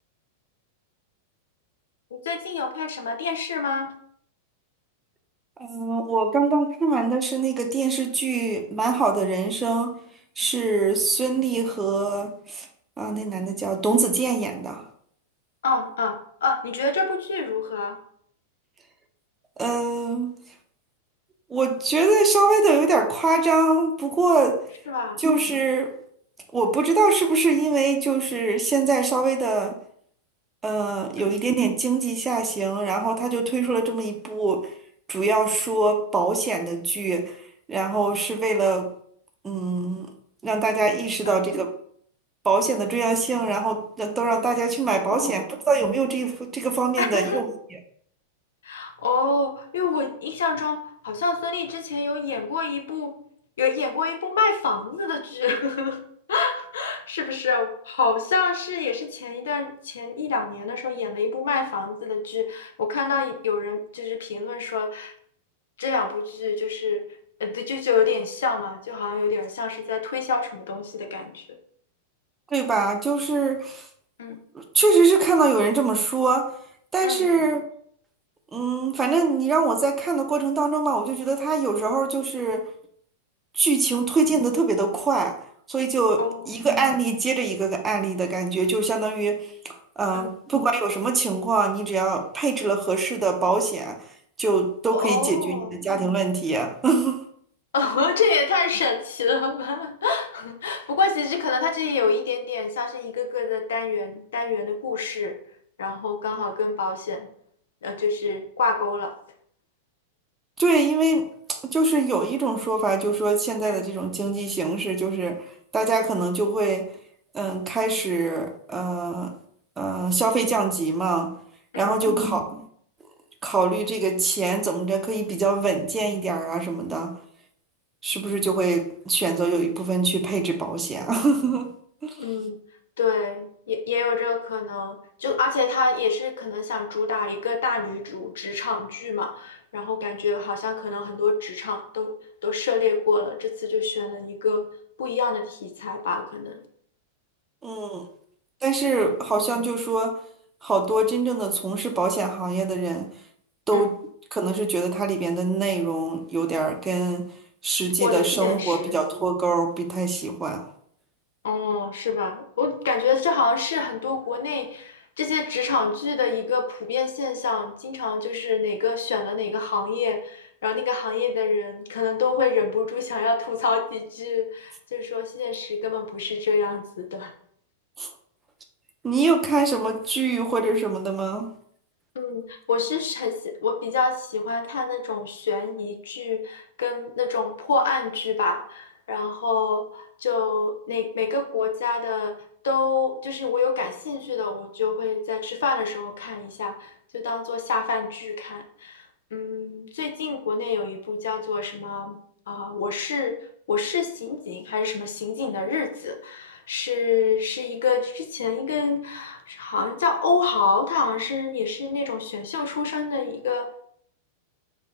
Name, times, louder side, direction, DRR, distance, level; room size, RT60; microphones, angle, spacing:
voice 1, 2.1-3.9 15.6-18.0 24.9-25.2 31.2-31.3 41.2-41.4 44.9-45.4 47.0-47.4 48.6-53.2 53.6-56.0 56.3-65.1 65.8-67.0 67.4-71.6 74.2-74.4 77.0-77.3 86.2-86.4 90.1-90.3 94.9-95.8 97.7-105.4 105.8-107.3 107.8-109.1 113.7-113.8 121.7-122.3 132.2-132.6 133.0-142.1 142.4-144.7 145.0-146.6 149.0-149.2 153.7-153.9 158.0-159.0 161.4-177.3 182.1-192.4 192.6-199.0 199.3-202.2 202.5-203.4 203.7-213.9, left 5 dB, 90° left, 7 dB, 0.6 m, -26 dB
voice 2, 5.6-10.0 10.4-12.7 13.0-14.9 19.6-20.3 21.5-24.7 25.2-26.0 26.5-29.7 30.6-34.7 35.1-37.4 37.7-38.9 39.4-40.1 40.4-41.7 42.4-47.5 72.5-73.9 74.5-76.5 76.9-77.6 78.5-82.7 83.5-85.4 85.7-94.0 94.4-97.2 110.6-115.4 115.7-116.9 117.3-119.3 119.8-121.3 121.8-122.6 123.4-127.1 128.0-131.7 132.0-132.1 147.6-148.0 148.6-150.2 150.6-153.1 153.7-154.0 154.3-157.3 157.6-160.6 178.0-178.1 179.0-181.5, right 3 dB, 15° right, 4 dB, 0.6 m, -23 dB
4.7 x 2.7 x 3.8 m, 0.63 s
supercardioid pair, 145°, 0 cm